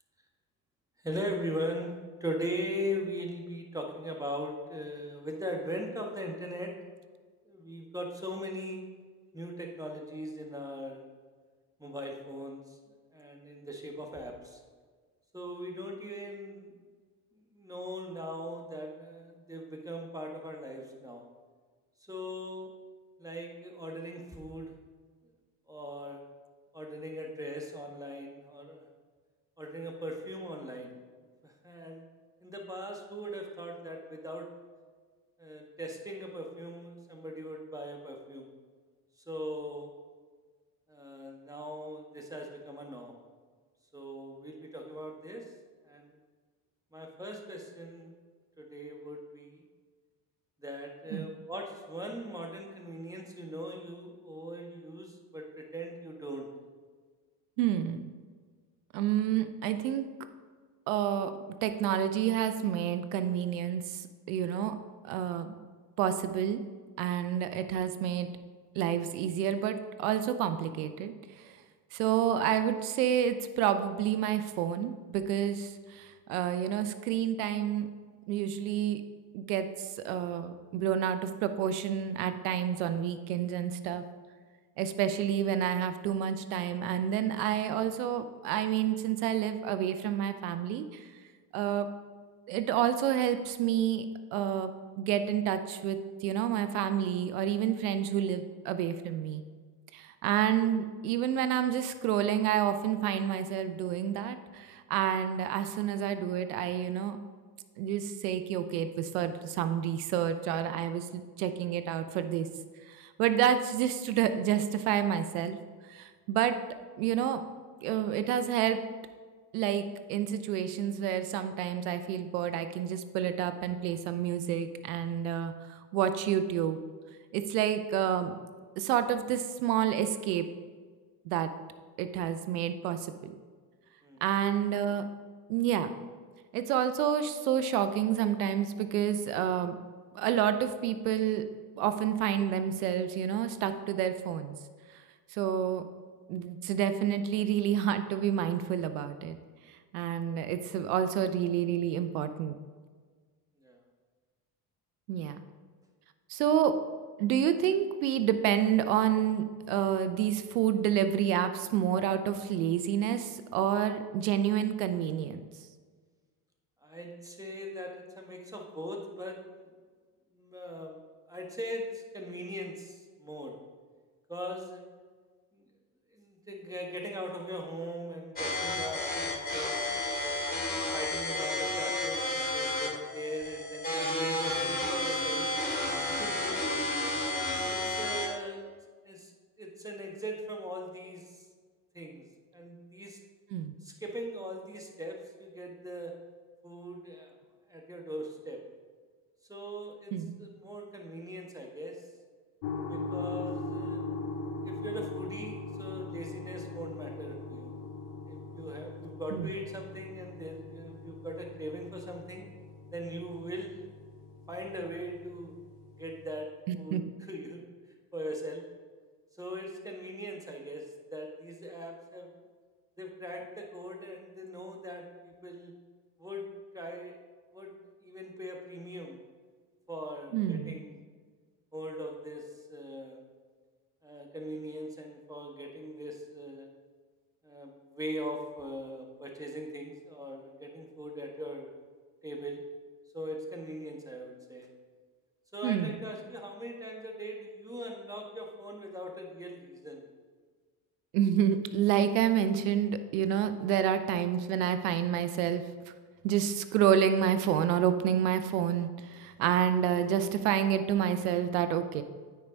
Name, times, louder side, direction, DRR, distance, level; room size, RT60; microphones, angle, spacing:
voice 1, 1.0-6.7 7.4-8.8 9.3-11.0 11.8-12.8 13.1-14.6 15.3-16.7 17.3-21.2 22.1-22.7 23.2-24.7 25.7-26.2 26.7-28.8 29.6-30.9 31.4-32.0 32.4-34.5 35.4-38.5 39.3-39.9 40.9-43.2 43.9-45.4 45.8-46.2 46.9-48.1 48.6-49.6 50.6-56.5 134.0-134.2 153.6-153.8 166.8-169.7 170.3-171.0 171.3-173.5 174.3-174.8 175.5-175.6 176.1-179.9 180.5-180.6 180.9-185.5 186.1-186.8 187.7-188.6 189.0-189.3 189.6-191.5 191.9-192.2 192.5-193.2 193.8-196.1 196.6-197.3 197.7-198.6 199.5-200.1 200.4-202.0 202.9-204.0 204.6-207.8 208.3-212.5 212.9-213.9 214.5-215.5 216.0-216.5 216.8-217.6 218.1-218.6 219.4-222.3 223.0-225.7 226.2-227.2 227.5-229.2 229.9-231.0 231.7-233.2 234.0-236.7 237.4-241.7 242.2-242.6 243.1-244.7 245.5-250.1, equal, 10° right, 1 dB, 1.6 m, -40 dB
voice 2, 57.6-58.0 58.9-60.1 60.9-61.3 61.6-63.8 64.3-64.7 65.1-65.5 66.0-66.6 67.0-68.3 68.8-71.1 71.9-77.9 78.3-79.0 79.3-84.0 84.8-90.9 91.5-91.9 92.5-94.1 94.3-94.7 95.0-99.4 99.9-107.2 107.8-111.1 111.4-112.5 112.9-115.6 115.9-116.6 117.0-117.4 117.8-118.8 119.5-125.5 125.9-126.8 127.3-128.3 128.8-130.5 131.3-131.5 132.0-133.0 134.2-135.1 135.5-135.9 136.5-139.8 140.1-141.4 141.8-144.6 145.4-145.9 146.3-149.4 149.9-152.6 155.1-155.4 156.3-156.7 157.2-165.4 193.5-193.7 200.1-200.4 209.4-209.5 216.7-217.0 230.3-230.8 245.6-245.9 251.1-255.6 256.2-262.0, right 10 dB, 90° right, 10 dB, 0.6 m, -29 dB
sound 1, 178.4-188.4, left 2 dB, 20° left, 2.6 m, -32 dB
sound 2, 202.6-216.3, left 3 dB, 70° left, 1.0 m, -40 dB
9.4 x 4.6 x 5.2 m, 1.5 s
supercardioid pair, 70°, 44 cm